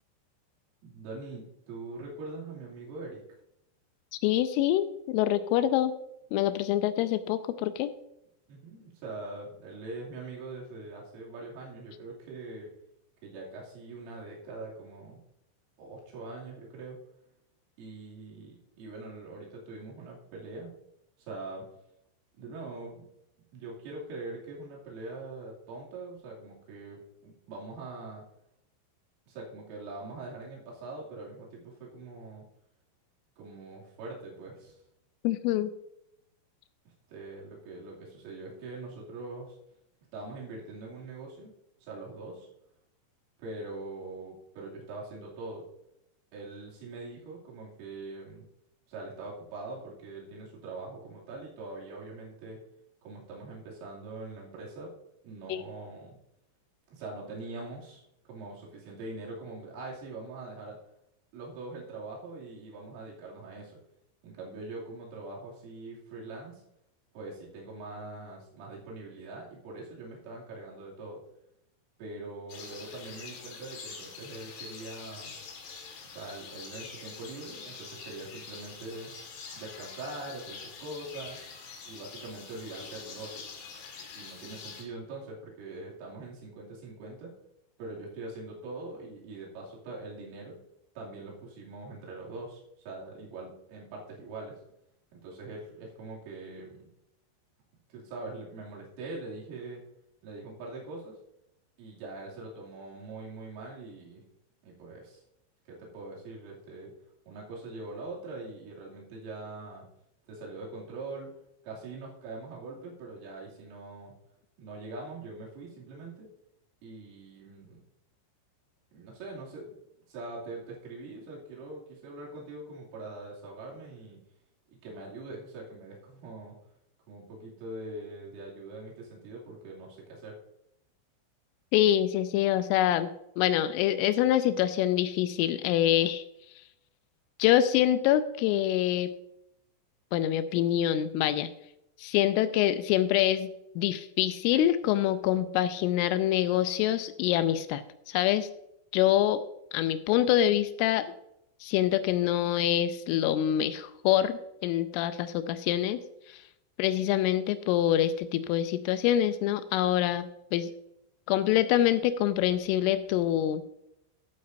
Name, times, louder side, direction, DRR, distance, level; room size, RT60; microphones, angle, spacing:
voice 1, 0.8-3.2 8.5-12.7 13.2-15.2 15.8-17.0 17.8-20.7 21.2-21.7 22.4-23.1 23.5-28.2 29.3-32.5 33.4-34.8 36.9-39.6 40.1-41.5 41.8-42.5 43.4-45.6 46.3-48.5 48.9-52.6 53.0-54.9 55.2-56.2 56.9-60.8 61.3-63.8 64.2-66.6 67.1-71.2 72.0-75.3 76.0-79.1 79.6-81.4 81.9-83.4 84.2-87.3 87.8-90.6 91.0-94.6 95.1-96.9 97.9-99.8 100.2-101.2 101.8-104.2 104.6-105.2 105.7-106.9 107.3-109.9 110.3-111.3 111.6-114.1 114.6-116.3 116.8-117.9 118.9-119.8 120.1-124.2 124.8-126.6 127.1-130.4, right 2 dB, 85° right, -4 dB, 5.3 m, -43 dB
voice 2, 4.2-5.9 6.3-7.9 35.2-35.7 55.5-55.6 131.7-136.2 137.4-139.1 140.1-141.5 142.0-148.5 148.9-149.4 149.7-151.1 151.6-156.0 156.8-160.7 161.3-163.6, left 12 dB, 85° left, 11 dB, 3.1 m, -25 dB
sound 1, 72.5-84.8, left 5 dB, 60° left, 3.6 m, -45 dB
15.0 x 8.6 x 2.6 m, 0.80 s
omnidirectional pair, 5.7 m